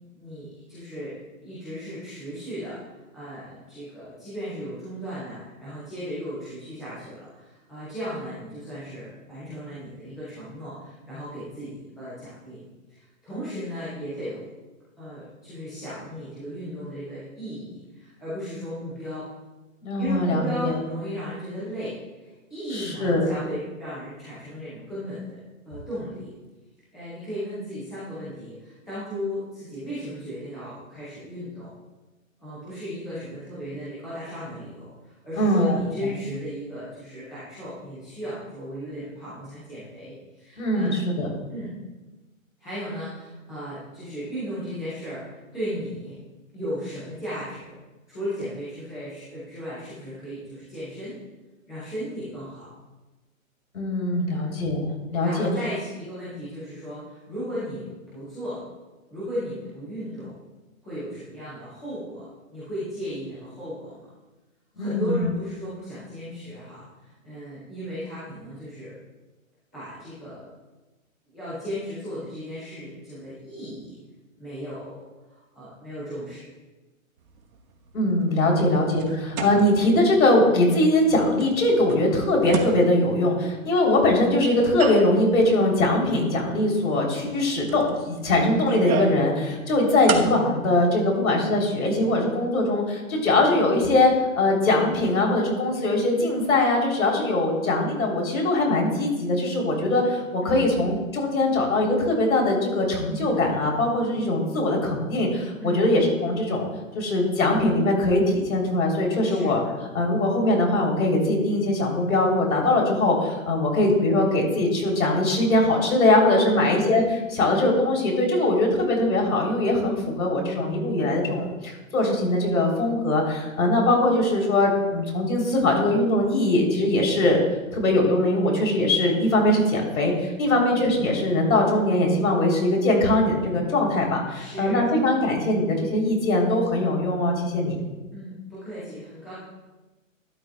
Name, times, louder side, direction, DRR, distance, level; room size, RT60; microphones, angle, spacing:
voice 1, 0.1-1.2 1.4-2.8 3.1-12.6 12.9-14.4 15.0-19.3 20.0-25.4 25.6-26.3 26.9-31.7 32.4-41.0 41.5-41.7 42.6-46.2 46.5-47.7 48.1-51.2 51.7-52.7 54.3-54.6 55.2-58.6 59.1-60.3 60.8-62.3 62.5-64.1 64.7-66.9 67.2-69.0 69.7-70.5 71.3-74.0 74.4-75.0 75.3-76.5 100.4-100.7 105.6-105.9 109.2-109.5 116.4-116.7 130.5-130.7 134.3-134.9 138.1-139.3, equal, 5° left, -21 dB, 0.6 m, -36 dB
voice 2, 19.8-20.8 22.7-23.3 35.4-35.8 40.6-41.3 53.7-54.8 55.1-55.5 64.8-65.3 77.9-106.7 106.9-109.6 109.9-127.4 127.7-137.8, left 1 dB, 75° left, 0 dB, 3.7 m, -22 dB
sound 1, 77.2-80.3 80.7-80.8 81.1-84.0 84.5-85.3 85.8-85.9 86.8-87.0 87.3-87.4 87.7-89.3 89.6-90.3, right 5 dB, 80° right, 1.3 m, -32 dB
12.5 x 11.5 x 2.3 m, 1.2 s
hypercardioid pair, 180°, 41 cm